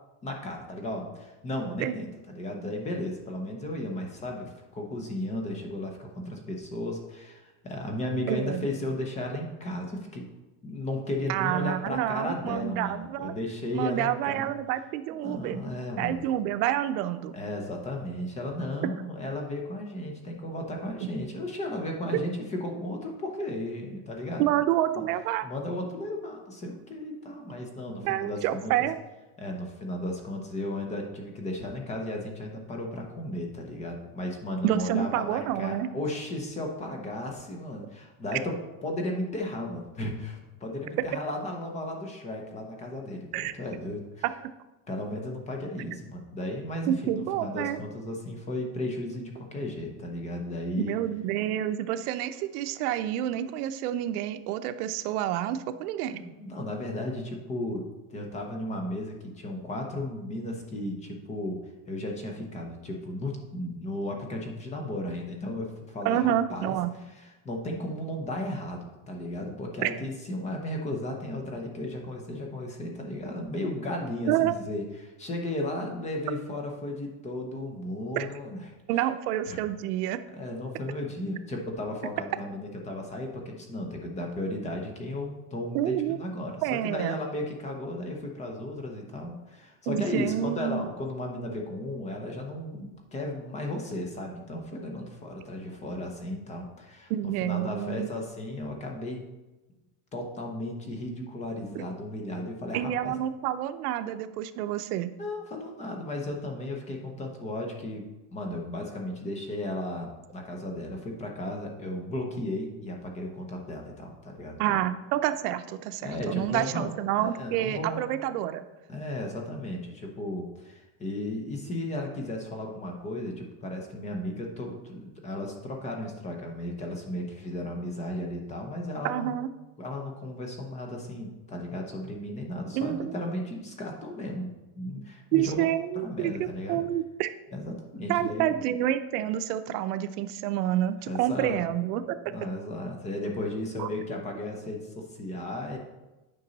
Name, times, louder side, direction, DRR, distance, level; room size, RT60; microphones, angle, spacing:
voice 1, 0.2-10.3 10.6-14.5 15.2-16.2 17.3-24.5 25.0-25.1 25.4-28.7 29.4-44.2 44.9-50.9 56.1-57.8 58.1-61.6 61.9-66.7 67.1-79.1 79.5-79.6 80.3-97.1 97.4-99.3 100.1-103.1 105.2-108.0 108.3-114.6 116.0-118.1 118.9-129.3 129.8-135.7 136.0-136.8 137.5-138.6 141.1-141.6 142.3-145.8, left 1 dB, 15° left, 2 dB, 0.8 m, -35 dB
voice 2, 8.3-8.6 11.3-13.3 13.7-15.6 16.0-17.4 22.1-22.2 24.4-25.4 28.0-29.0 34.6-35.9 43.3-43.5 46.9-47.8 50.8-56.2 66.0-66.9 69.8-69.9 74.3-74.5 78.1-78.3 78.9-80.2 85.7-86.2 86.6-87.2 89.9-90.9 97.1-98.1 101.7-101.8 102.7-105.1 114.6-118.6 129.0-129.5 132.7-133.2 135.3-137.3 138.1-142.3 143.8-143.9, right 12 dB, 85° right, 11 dB, 0.7 m, -28 dB
9.6 x 5.4 x 4.0 m, 1.1 s
cardioid pair, 175°, 43 cm